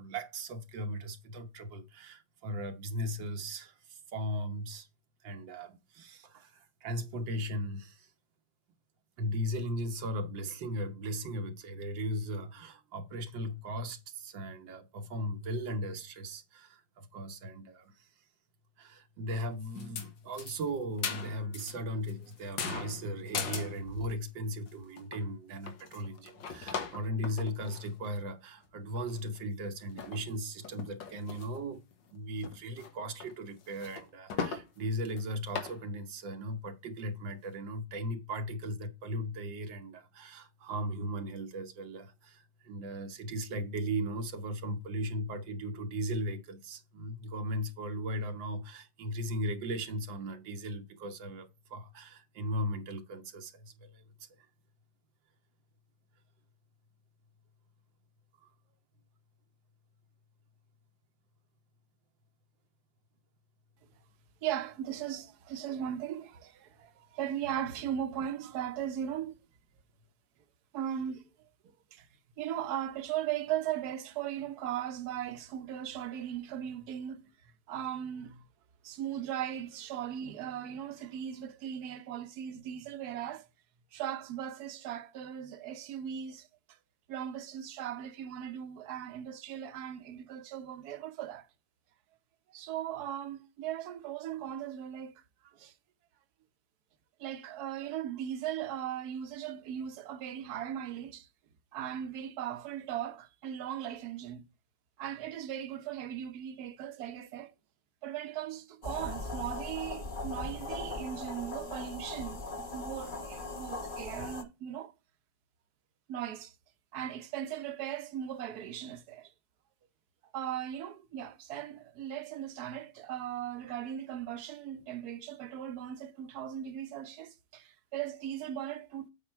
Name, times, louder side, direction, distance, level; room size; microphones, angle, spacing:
voice 1, 0.0-4.9 5.2-8.1 9.2-18.2 18.8-31.8 32.1-54.3 58.4-58.5, equal, 80° right, 1.7 m, -37 dB
sound 1, 19.7-20.1 20.4-21.8 22.1-24.2 24.7-24.8 25.0-25.3 25.7-28.1 28.6-28.7 29.0-29.4 29.9-30.2 30.6-31.6 31.9-32.0 32.4-32.9 33.2-33.3 33.6-34.7 35.1-35.2 35.5-35.8, left 5 dB, 75° left, 2.0 m, -39 dB
voice 2, 64.4-69.4 70.7-71.3 71.9-72.1 72.4-77.3 77.7-78.4 78.8-83.5 83.9-86.5 87.1-91.5 92.5-95.7 97.2-101.3 101.7-104.5 105.0-107.5 108.0-114.9 116.1-116.5 116.9-119.3 120.3-129.1, right 10 dB, 60° right, 1.3 m, -38 dB
sound 2, 108.8-114.4, left 2 dB, 35° left, 1.1 m, -39 dB
8.4 x 4.1 x 4.5 m
omnidirectional pair, 2.0 m